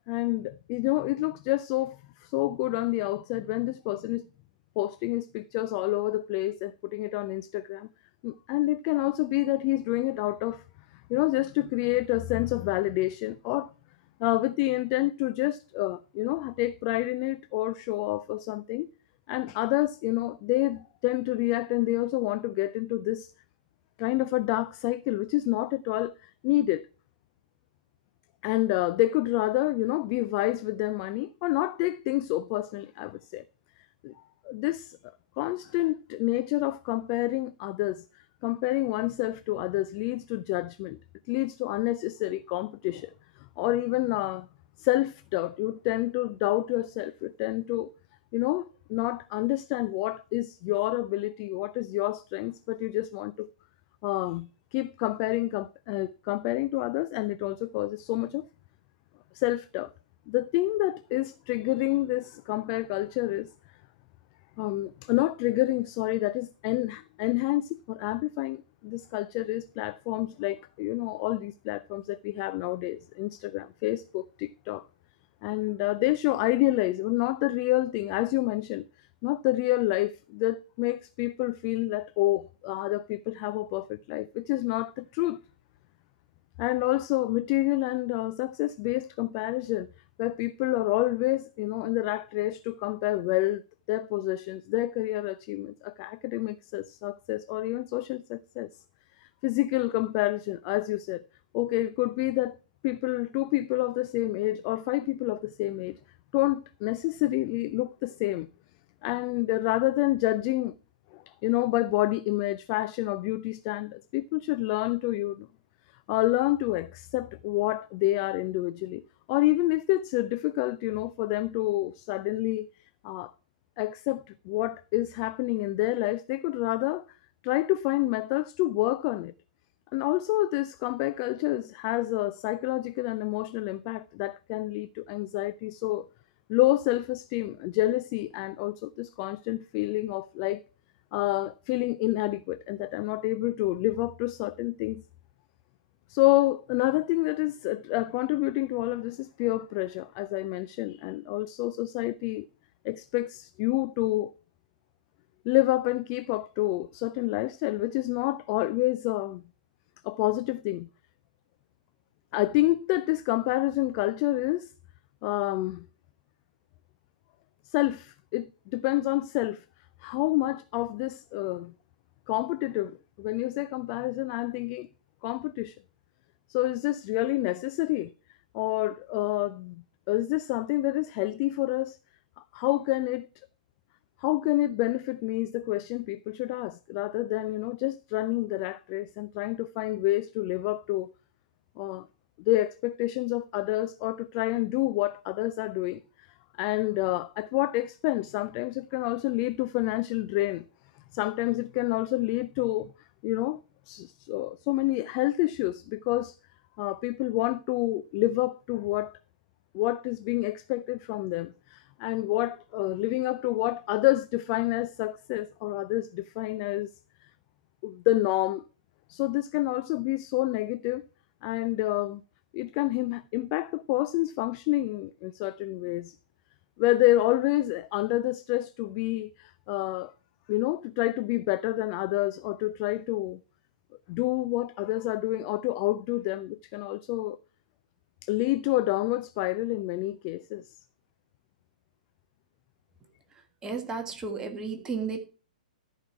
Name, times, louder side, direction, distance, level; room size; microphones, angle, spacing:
voice 1, 0.1-4.3 4.8-7.9 8.2-10.6 11.1-13.7 14.2-18.9 19.3-23.3 24.0-26.9 28.4-33.4 34.0-34.1 34.4-35.0 35.4-38.0 38.4-41.0 41.3-43.1 43.6-44.5 44.8-47.9 48.3-53.5 54.0-58.4 59.3-59.9 60.3-63.5 64.6-74.9 75.4-78.9 79.2-85.4 86.6-89.9 90.2-93.6 93.9-98.7 99.2-101.3 101.5-102.6 102.8-106.0 106.3-108.5 109.0-110.8 111.1-115.5 116.1-119.0 119.3-122.7 123.0-123.3 123.8-127.1 127.4-129.3 129.9-136.1 136.5-140.6 141.1-145.0 146.1-152.5 152.8-154.3 155.4-159.4 160.0-160.9 162.3-164.7 165.2-165.9 167.7-169.6 170.0-171.7 172.3-174.9 175.2-175.8 176.5-178.1 178.5-182.0 182.4-183.3 184.2-191.1 191.8-192.1 192.4-196.3 196.6-200.6 201.1-202.9 203.2-203.6 203.9-206.4 206.8-209.2 209.7-216.9 217.8-218.6 219.1-221.1 221.4-222.2 222.5-226.2 226.8-230.1 230.5-233.4 234.1-237.4 238.2-240.8, left 17 dB, 35° left, 0.4 m, -28 dB
voice 2, 243.6-245.2, right 5 dB, 15° right, 1.4 m, -33 dB
14.0 x 4.7 x 5.8 m
figure-of-eight pair, 120°, 4 cm